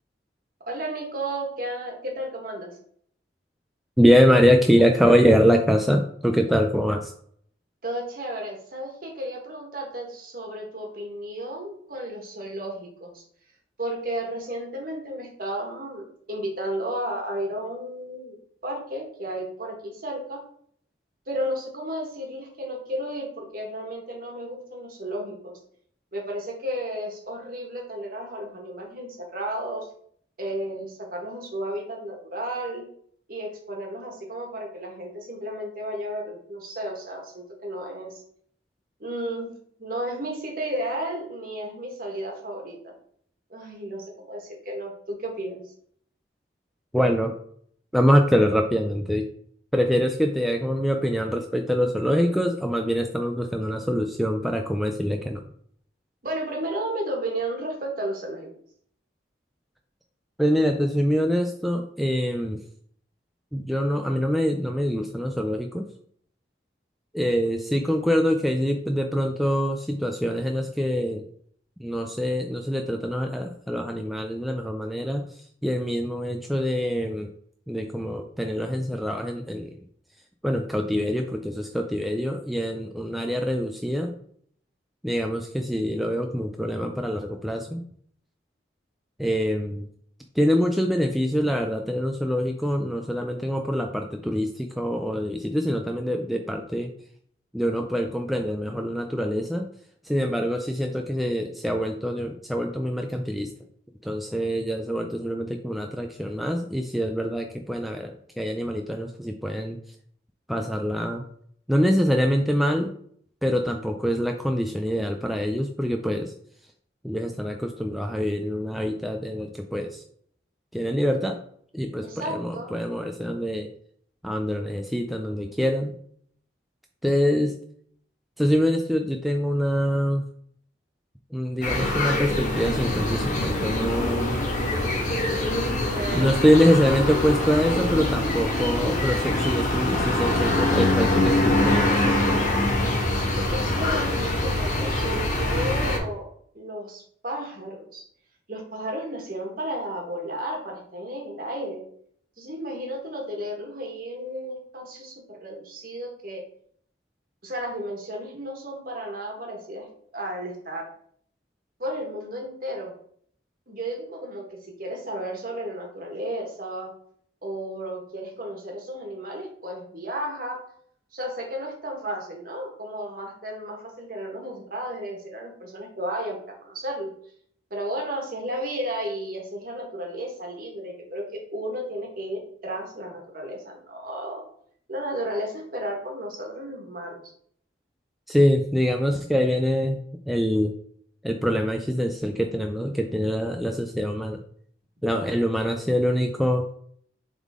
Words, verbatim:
Hola Nico, ¿qué, ha- qué tal? ¿Cómo andas? Bien, María, aquí acabo de llegar a la casa. ¿Tú qué tal? ¿Cómo vas? Todo chévere. Sabes que quería preguntarte sobre tu opinión con los zoológicos, porque recientemente me estaban invitando a, a ir a un parque que hay por aquí cerca, pero no sé cómo decirles que no quiero ir porque realmente no me gustan los zoológicos. Me parece que es horrible tener a, a los animales encerrados, eh, sacarlos de su hábitat natural y exponerlos así como para que la gente simplemente vaya a verlos. No sé, o sea, siento que no es, mm, no es mi cita ideal ni es mi salida favorita. Ay, no sé cómo decir que no. ¿Tú qué opinas? Bueno, vamos a aclarar rápidamente. ¿Prefieres que te diga como mi opinión respecto a los zoológicos o más bien estamos buscando una solución para cómo decirle que no? Bueno, primero dame tu opinión respecto a los zoológicos. Pues mira, te soy muy honesto. Em, yo no, a mí no me, no me disgustan los zoológicos. Eh, sí concuerdo que hay de, de pronto situaciones en las que no se, no se le tratan a, a los animales de la mejor manera y el mismo hecho de, de como tenerlos encerrados en, en, bueno, en cautiverio, porque eso es cautiverio, y en un área reducida, digamos que sí lo veo como un problema para largo plazo. Eh, Tiene muchos beneficios, la verdad, tener un zoológico, no solamente como por la parte turística o, o de visitas, sino también de, de parte de uno poder comprender mejor la naturaleza. Sin embargo, sí siento que se, se ha vuelto, de- se ha vuelto muy mercantilista. Entonces ya se ha vuelto simplemente como una atracción más. Y sí es verdad que pueden haber, que hay animalitos en los que sí pueden pasarla, no necesariamente mal, pero tampoco es la condición ideal para ellos porque pues ellos están acostumbrados a vivir en un hábitat en el que pues tienen libertad y pues pueden, mo- Exacto. pueden moverse donde, a donde lo necesitan, donde quieran. Entonces, entonces yo, yo tengo una, un- digamos que una perspectiva cincuenta y cincuenta. No, no estoy necesariamente opuesto a eso, pero tampoco, pero sí, sí, estoy- sí sé que hay prácticas que no me gustan. Es que a mí, fíjate, sobre todo los pájaros. Los pájaros nacieron para volar, para estar en el aire. Entonces imagínatelo tenerlos ahí en un espacio súper reducido que, o sea, las dimensiones no son para nada parecidas al estar por el mundo entero. Yo digo como que si quieres saber sobre la naturaleza o quieres conocer esos animales, pues viaja. O sea, sé que no es tan fácil, ¿no? Como más, ten- más fácil tenerlos encerrados y decir a las personas que vayan para conocerlos. Pero bueno, así es la vida y así es la naturaleza libre. Yo creo que uno tiene que ir tras la naturaleza, no la naturaleza esperar por nosotros los humanos. Sí, digamos que ahí viene el, el problema existencial que tenemos, que tiene la, la sociedad humana. La- el humano ha sido el único.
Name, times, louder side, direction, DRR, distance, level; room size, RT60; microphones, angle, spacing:
voice 1, 0.6-2.7 7.8-13.2 13.8-18.4 18.6-20.4 21.3-25.6 26.1-29.9 30.4-32.8 33.3-38.2 39.0-39.5 39.8-42.9 43.5-45.7 56.2-58.5 122.0-122.8 135.7-136.4 143.4-146.3 146.5-148.1 148.5-151.8 152.4-156.4 157.4-159.9 160.1-160.9 161.8-162.9 163.7-166.9 167.4-170.6 171.1-177.1 177.7-184.5 184.9-187.3, right 1 dB, 45° right, 0 dB, 1.5 m, -33 dB
voice 2, 4.0-7.1 46.9-47.3 47.9-49.3 49.7-55.4 60.4-62.6 63.5-65.8 67.1-71.2 71.8-75.3 75.6-77.3 77.7-79.7 80.4-84.1 85.0-87.8 89.2-89.8 90.4-96.9 97.5-99.7 100.1-103.5 104.0-109.8 110.5-111.2 111.7-112.9 113.4-116.3 117.0-120.0 120.7-121.4 121.7-123.7 124.2-126.0 127.0-127.6 128.4-130.2 131.3-134.3 136.1-142.4 188.3-190.0 190.3-190.7 191.2-194.4 195.0-196.6, equal, ahead, 3 dB, 0.3 m, -24 dB
sound 1, 131.6-146.0, left 1 dB, 40° left, 1.3 m, -24 dB
7.1 x 3.7 x 3.6 m, 0.62 s
head